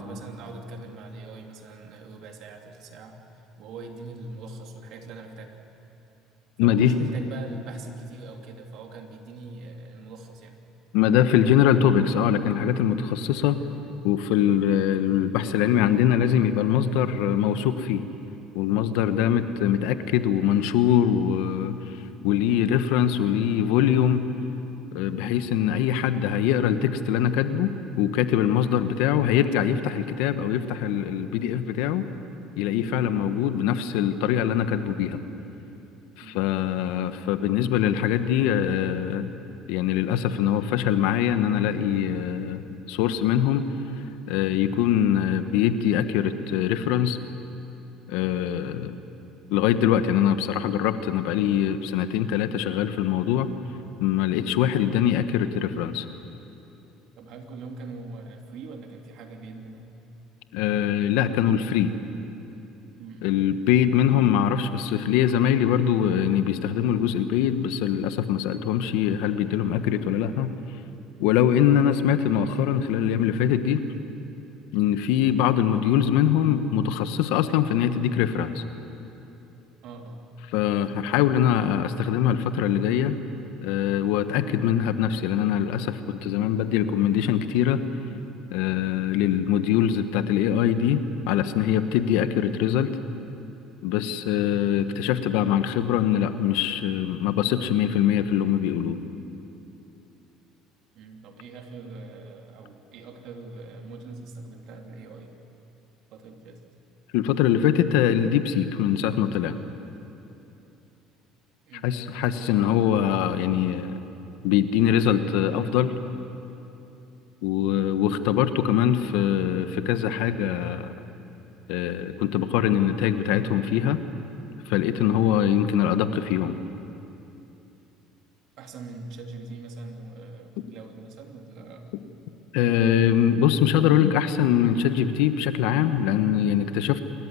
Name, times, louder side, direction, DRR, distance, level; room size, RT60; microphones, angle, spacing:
voice 1, 0.0-5.6 6.6-10.6 13.3-13.7 36.2-36.4 57.2-60.0 63.0-63.3 79.8-80.3 100.9-105.4 106.1-106.6 111.7-112.1 112.5-112.6 128.6-131.9, right 3 dB, 65° right, 3 dB, 2.9 m, -42 dB
voice 2, 6.6-7.1 10.9-13.6 14.0-18.0 18.5-24.3 24.9-27.7 28.0-32.0 32.6-35.2 36.2-39.3 39.7-47.2 48.1-48.9 49.5-53.5 54.0-56.1 60.5-61.9 63.2-70.5 71.2-73.9 74.7-78.6 80.5-83.2 83.6-87.8 88.5-93.0 93.8-99.0 107.1-109.5 111.8-113.9 114.4-116.0 117.4-120.9 121.7-124.0 124.6-126.6 132.5-137.0, left 9 dB, 80° left, 11 dB, 1.2 m, -23 dB
28.5 x 14.0 x 9.7 m, 2.9 s
supercardioid pair, 100°, 0 cm